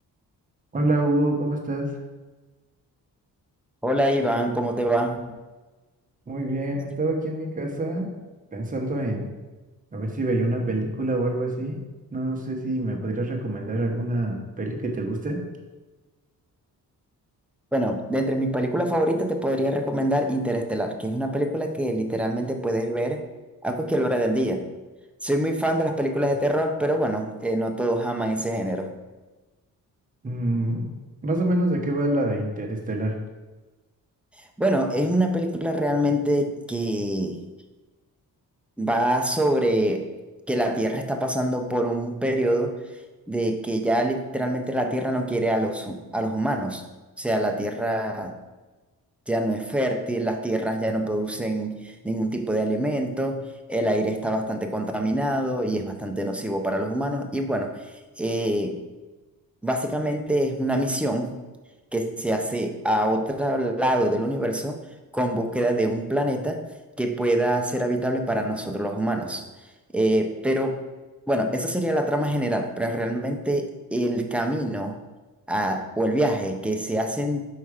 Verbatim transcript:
Hola Hugo, ¿cómo estás? Hola Iván, ¿cómo te va? Muy bien, estaba aquí en mi casa pensando en a ver si veía una película o algo así. No sé si me podrías recomendar alguna peli que te guste. Bueno, de entre mis películas favoritas te podría recomendar Interestelar, que es una película que literalmente puedes ver a cualquier hora del día. Soy muy fan de las películas de terror, pero bueno, eh, no todos aman ese género. Mm, más o menos de qué va la de Interestelar. Bueno, es una película realmente que va sobre que la Tierra está pasando por un periodo de que ya literalmente la Tierra no quiere a los, a los humanos. O sea, la Tierra ya no es fértil, las tierras ya no producen ningún tipo de alimento, el aire está bastante contaminado y es bastante nocivo para los humanos. Y bueno, eh, básicamente es una misión que se hace a otro lado del universo con búsqueda de un planeta que pueda ser habitable para nosotros los humanos. Eh, pero bueno, esa sería la trama general, pero realmente el camino a- o el viaje que se hacen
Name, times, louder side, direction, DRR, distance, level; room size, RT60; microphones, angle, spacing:
voice 1, 0.7-2.0 6.3-8.1 8.5-9.3 9.9-11.8 12.1-15.4 30.2-30.9 31.2-33.2, right 1 dB, 20° right, 1 dB, 0.9 m, -26 dB
voice 2, 3.8-5.2 17.7-23.2 23.6-24.6 25.2-28.9 34.6-37.4 38.8-40.1 40.5-42.8 43.3-46.8 47.2-48.3 49.3-53.4 53.7-57.7 58.2-58.8 59.6-61.4 61.9-64.8 65.1-66.6 67.0-69.4 69.9-70.8 71.3-75.0 75.5-77.5, right 1 dB, 5° right, 3 dB, 0.4 m, -25 dB
5.6 x 4.7 x 4.8 m, 1.2 s
wide cardioid pair, 175°, 36 cm